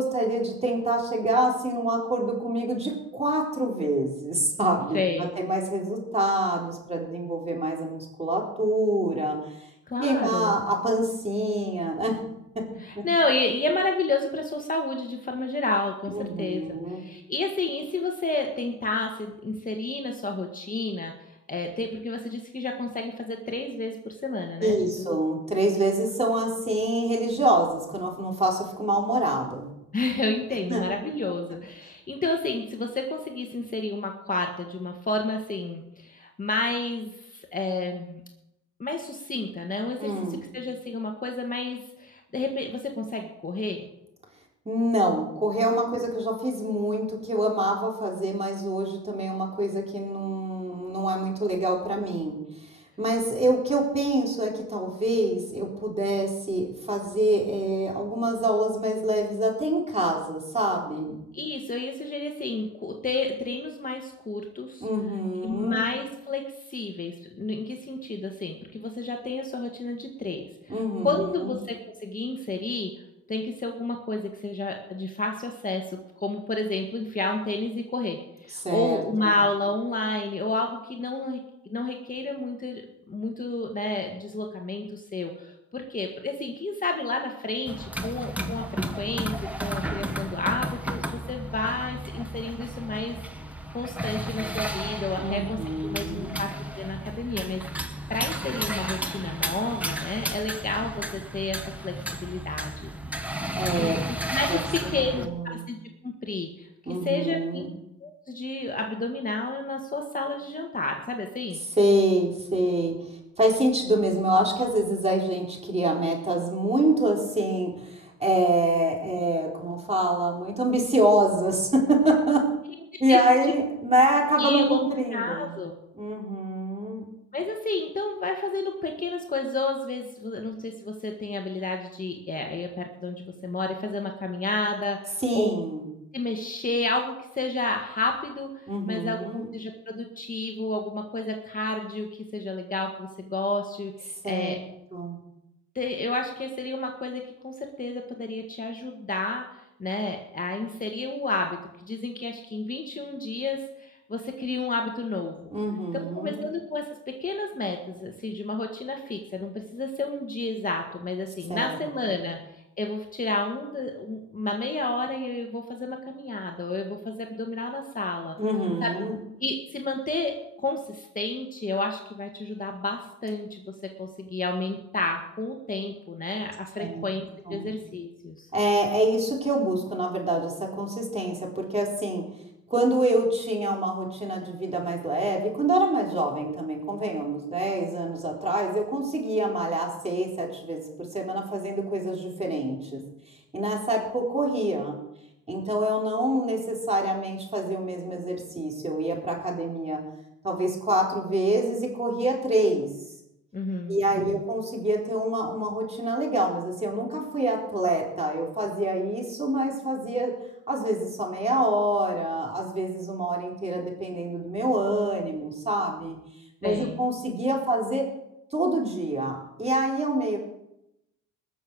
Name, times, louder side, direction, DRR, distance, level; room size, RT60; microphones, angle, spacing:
voice 1, 0.0-9.4 10.0-12.2 12.5-12.6 12.9-13.0 16.1-17.0 24.6-29.7 30.7-30.8 40.0-40.5 44.7-52.4 52.7-61.2 64.8-65.9 70.7-71.5 78.5-79.4 95.2-96.4 103.5-104.0 104.5-104.6 104.9-105.6 106.9-107.7 111.8-113.0 113.4-122.4 122.8-125.6 125.9-127.1 135.2-135.9 138.7-139.5 144.2-144.5 144.9-145.2 155.5-156.5 161.5-161.8 162.1-162.3 168.4-169.2 176.8-177.0 177.5-177.7 178.5-182.2 182.7-190.8 191.1-193.0 193.5-195.0 195.5-200.0 200.4-202.9 203.9-210.3 210.7-216.2 216.6-218.1 218.5-220.4, right 1 dB, 20° right, 0 dB, 4.3 m, -26 dB
voice 2, 4.9-5.3 9.9-10.5 12.8-21.1 21.5-25.2 29.9-38.2 38.8-43.8 61.3-64.8 65.4-70.7 71.0-72.9 73.3-75.8 76.2-82.8 83.1-89.3 89.6-93.2 93.7-96.5 96.8-102.9 103.8-103.9 104.3-105.8 106.0-107.7 108.0-111.6 123.1-123.5 124.4-125.7 127.3-135.5 136.1-139.3 139.5-144.6 145.8-155.5 155.9-162.4 162.8-168.4 168.8-168.9 169.4-173.7 174.0-178.5 203.5-204.4 216.6-217.0, left 2 dB, 30° left, 3 dB, 1.8 m, -30 dB
sound 1, 87.7-105.3, equal, 5° right, 1.3 m, -33 dB
20.5 x 7.2 x 6.4 m, 0.83 s
cardioid pair, 90°, 30 cm